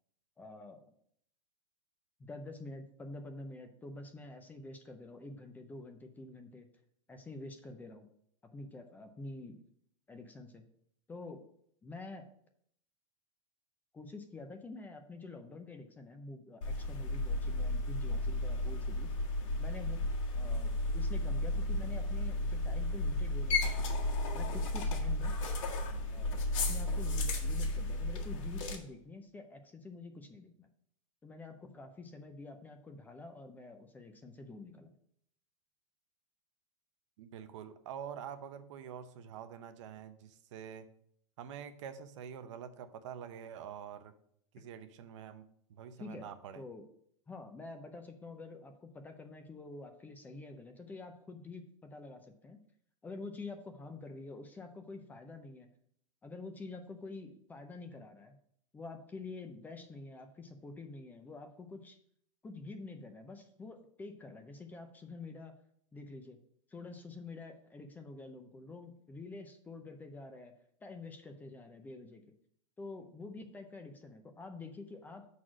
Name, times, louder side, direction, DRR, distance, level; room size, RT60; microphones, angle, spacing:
voice 1, 0.4-0.9 2.2-6.7 7.1-8.1 8.5-9.6 10.1-10.6 11.1-11.4 11.8-12.3 13.9-19.1 19.6-20.0 20.4-23.9 24.3-25.3 26.1-30.7 31.2-35.0 46.0-46.9 47.3-52.6 53.0-55.7 56.2-58.4 58.7-62.0 62.4-65.5 65.9-66.4 66.7-70.5 70.8-72.2 72.8-75.3, left 3 dB, 10° left, 6 dB, 0.5 m, -47 dB
Digital machine (Raining Outside), 16.6-28.8, left 2 dB, 80° left, 1.8 m, -33 dB
voice 2, 37.2-40.8 41.4-44.1 44.5-45.4 45.7-46.6, right 8 dB, 65° right, 10 dB, 0.7 m, -46 dB
6.2 x 4.1 x 6.1 m, 0.67 s
supercardioid pair, 155°, 17 cm